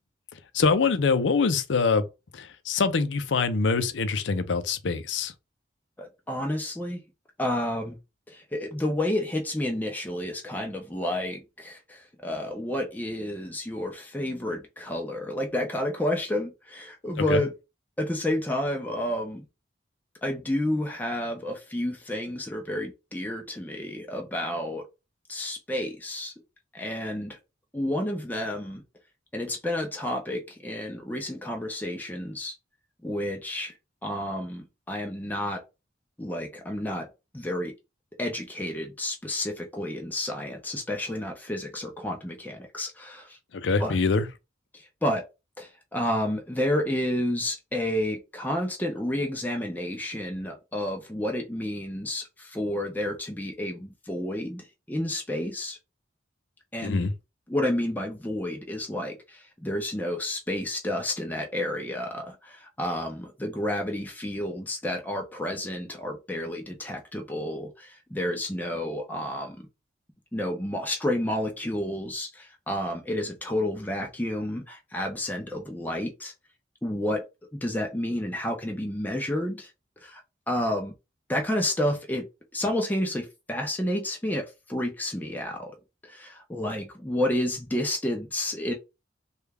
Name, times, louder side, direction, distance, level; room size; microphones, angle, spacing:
voice 1, 0.5-2.0 2.3-5.3 17.3-17.4 43.5-44.2 56.8-57.1, left 4 dB, 70° left, 0.5 m, -24 dB
voice 2, 6.0-7.0 7.4-8.0 8.3-17.5 18.0-19.4 20.2-24.8 25.3-26.3 26.7-27.4 27.7-28.8 29.3-32.5 33.0-33.7 34.0-35.6 36.2-37.1 37.3-37.7 38.2-43.4 43.8-44.0 44.7-45.2 45.6-55.8 56.7-57.0 57.5-69.6 70.3-76.3 76.8-77.2 77.5-79.7 80.0-80.2 80.5-80.9 81.3-82.2 82.5-85.7 86.0-88.7, left 1 dB, 10° left, 0.6 m, -30 dB
3.4 x 2.3 x 3.3 m
head